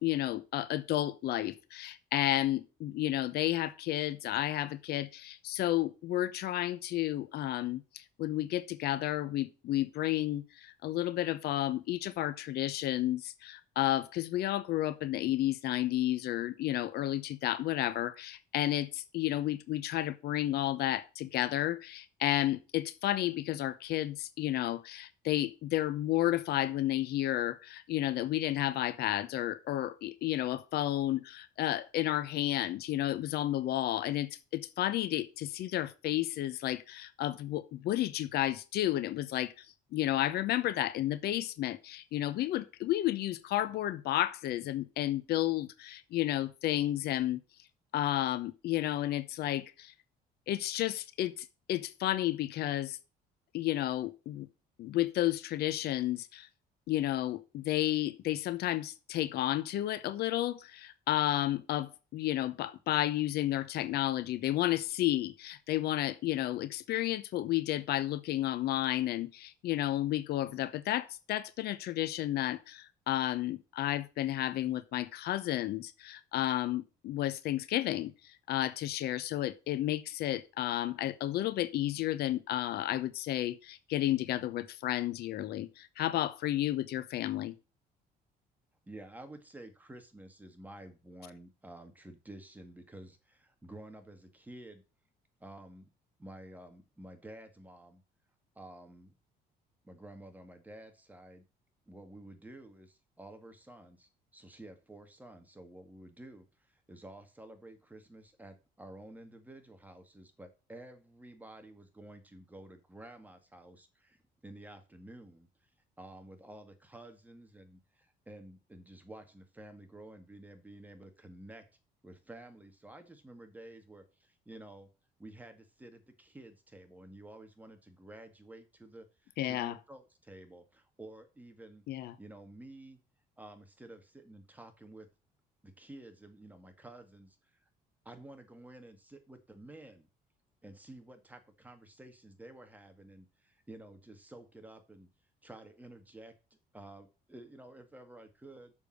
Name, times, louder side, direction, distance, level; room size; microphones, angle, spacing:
voice 1, 0.0-39.7 39.9-47.4 47.9-49.9 50.5-53.0 53.5-54.5 54.8-56.5 56.9-87.5 129.4-129.7 131.9-132.1, left 14 dB, 70° left, 0.9 m, -32 dB
voice 2, 88.9-94.8 95.4-95.9 96.2-98.0 98.6-99.2 99.8-101.4 101.9-115.7 116.0-121.7 122.0-124.9 125.2-131.8 132.2-133.0 133.4-135.1 135.6-137.7 138.0-140.1 140.6-145.1 145.4-148.7, right 1 dB, 10° right, 2.1 m, -51 dB
7.1 x 6.7 x 6.4 m
cardioid pair, 110°, 17 cm